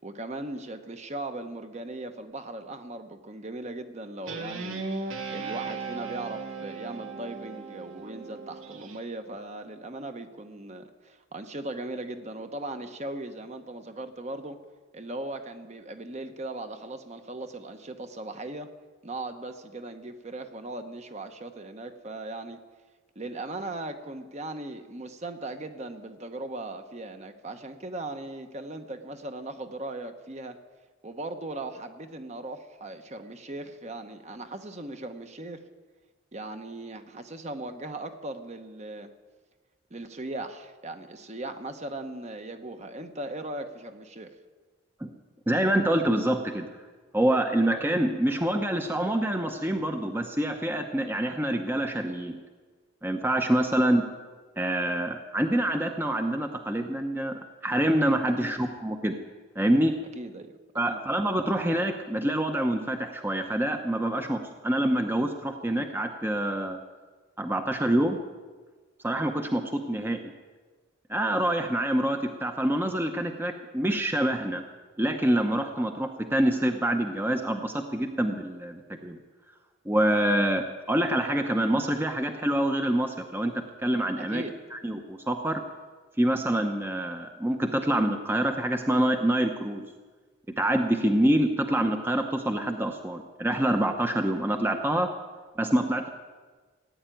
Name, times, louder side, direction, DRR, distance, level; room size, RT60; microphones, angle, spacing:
voice 1, 0.0-4.8 5.3-14.6 14.9-18.7 19.0-22.6 23.1-30.6 31.0-35.6 36.3-39.1 39.9-44.3 58.4-58.5 60.1-60.6 60.8-61.0 84.2-84.5, right 2 dB, 35° right, 7 dB, 1.0 m, -38 dB
Guitar, 4.3-9.0, right 4 dB, 75° right, 1.8 m, -37 dB
voice 2, 45.5-46.7 47.1-52.4 53.0-54.1 54.6-59.2 59.6-59.9 60.8-66.8 67.4-68.2 69.0-70.2 71.1-74.6 75.0-79.2 79.8-84.4 84.7-85.6 86.2-89.9 90.6-95.1 95.6-96.1, right 1 dB, 10° right, 5 dB, 0.8 m, -26 dB
16.0 x 9.5 x 9.1 m, 1.4 s
head